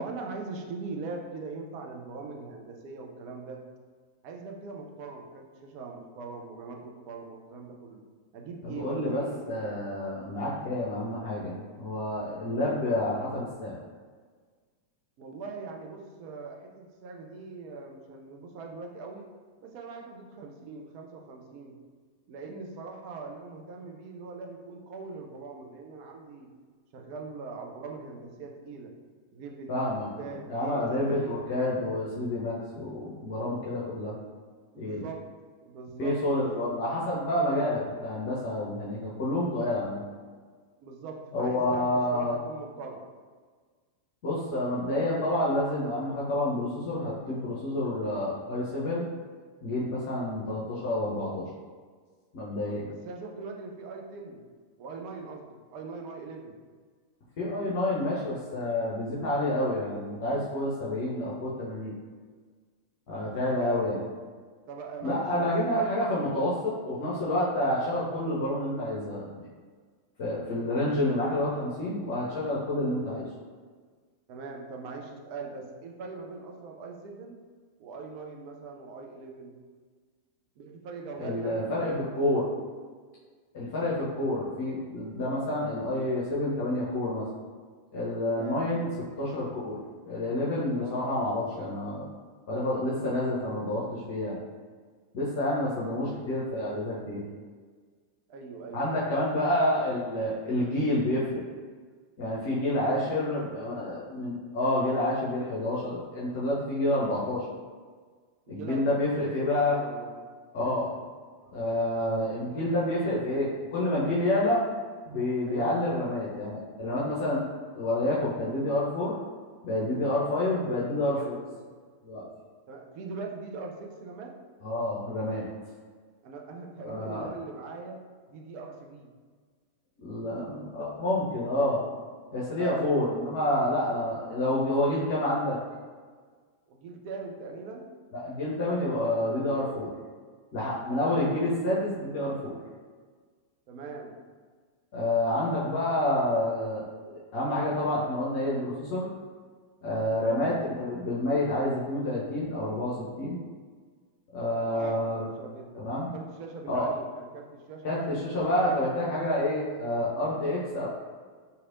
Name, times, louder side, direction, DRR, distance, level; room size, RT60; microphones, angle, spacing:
voice 1, 0.0-3.6 4.2-8.0 8.3-9.7 15.2-19.3 19.6-21.8 22.3-26.5 26.9-28.9 29.3-31.4 34.7-35.2 35.6-36.7 40.8-43.0 52.6-54.5 54.8-56.6 63.5-63.9 64.7-65.8 74.3-77.4 77.8-79.6 80.6-82.4 88.3-88.7 90.8-91.2 95.2-95.7 98.3-98.9 102.7-103.2 108.5-110.2 115.5-115.8 120.2-120.3 121.1-121.6 122.7-124.3 126.2-128.0 128.3-129.1 130.2-130.5 130.8-131.1 132.5-133.0 133.3-133.4 136.7-137.9 140.8-141.6 143.7-144.2 150.2-150.4 154.6-155.7 156.1-159.0, right 4 dB, 45° right, 2 dB, 0.5 m, -41 dB
voice 2, 8.6-9.2 9.5-13.8 29.7-30.1 30.5-34.1 34.8-35.0 36.0-40.0 41.3-42.4 44.2-49.1 49.6-51.4 52.3-52.8 57.4-61.9 63.1-64.0 65.0-69.5 70.2-73.2 81.2-82.4 83.5-87.3 87.9-88.9 89.2-89.8 90.0-92.1 92.5-94.4 95.1-97.2 98.7-101.4 102.2-107.4 108.5-109.8 110.5-111.0 111.5-114.6 115.0-117.4 117.7-119.1 119.6-121.3 122.0-122.3 124.6-125.5 126.8-127.3 130.0-131.8 132.3-135.6 138.1-139.9 140.5-142.5 144.9-149.1 149.8-153.4 154.3-155.3 155.7-156.1 156.7-156.9 157.8-160.9, left 1 dB, 50° left, -6 dB, 0.7 m, -28 dB
3.1 x 2.7 x 2.5 m, 1.5 s
figure-of-eight pair, 90°, 0 cm